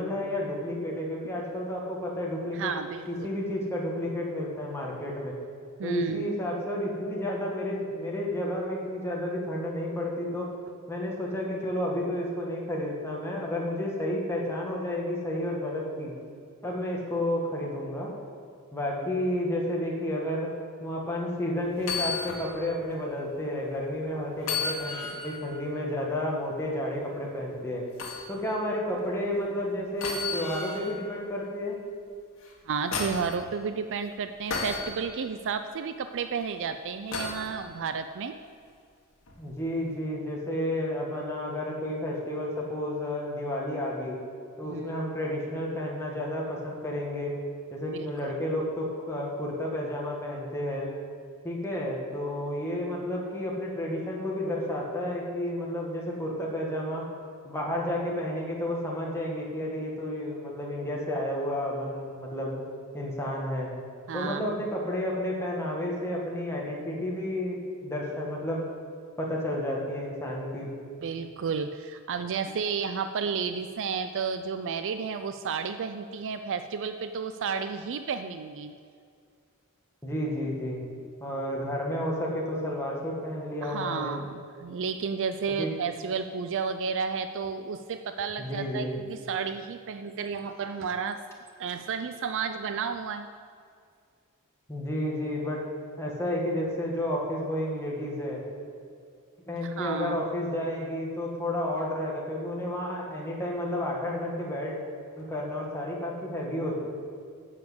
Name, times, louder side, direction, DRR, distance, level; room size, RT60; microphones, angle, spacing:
voice 1, 0.0-2.7 3.1-5.3 5.8-10.5 10.9-16.1 16.6-18.1 18.7-20.5 20.8-27.8 28.3-31.8 39.4-44.2 44.6-47.3 47.7-50.9 51.4-57.1 57.4-62.6 62.9-63.7 64.1-68.6 69.2-70.7 80.0-80.8 81.2-84.2 85.5-85.7 88.4-88.9 94.7-95.6 96.0-98.4 99.5-104.7 105.2-106.9, left 1 dB, 10° left, -3 dB, 1.9 m, -31 dB
voice 2, 2.5-3.3 5.8-6.3 32.7-38.3 44.6-45.0 47.8-48.4 64.1-64.6 71.0-78.7 83.6-91.2 91.6-93.3 99.6-100.3, right 6 dB, 55° right, 9 dB, 0.4 m, -32 dB
sound 1, 21.8-22.4 22.9-23.0 24.4-25.4 28.0-28.3 30.0-30.9 32.4-33.3 34.5-34.9 37.1-37.5 39.3-39.4, left 4 dB, 65° left, 1.9 m, -32 dB
9.4 x 7.4 x 8.0 m, 2.2 s
head